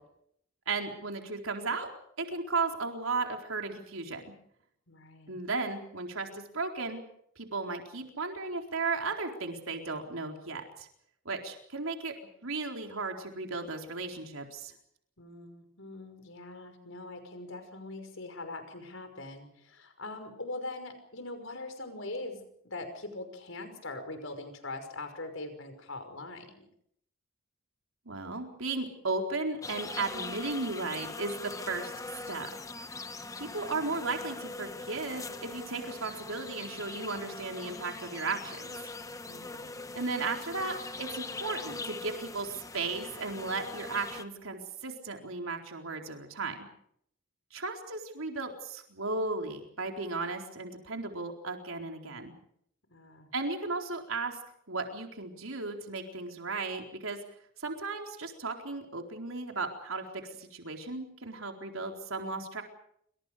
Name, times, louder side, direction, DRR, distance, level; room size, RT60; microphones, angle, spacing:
voice 1, 0.7-1.9 2.2-4.3 5.3-7.0 7.4-10.9 11.2-12.1 12.4-14.7 28.1-31.9 32.3-32.5 33.4-38.9 39.9-46.6 47.5-52.3 53.3-54.4 54.7-57.2 57.6-60.0 60.4-62.6, right 3 dB, 75° right, 3 dB, 4.2 m, -35 dB
voice 2, 4.9-5.4 15.2-22.4 22.7-26.7 39.3-39.9 52.9-53.3, left 2 dB, 65° left, 8 dB, 5.8 m, -42 dB
sound 1, 29.6-44.2, left 3 dB, 15° left, 1.1 m, -41 dB
28.0 x 25.5 x 5.1 m, 0.69 s
head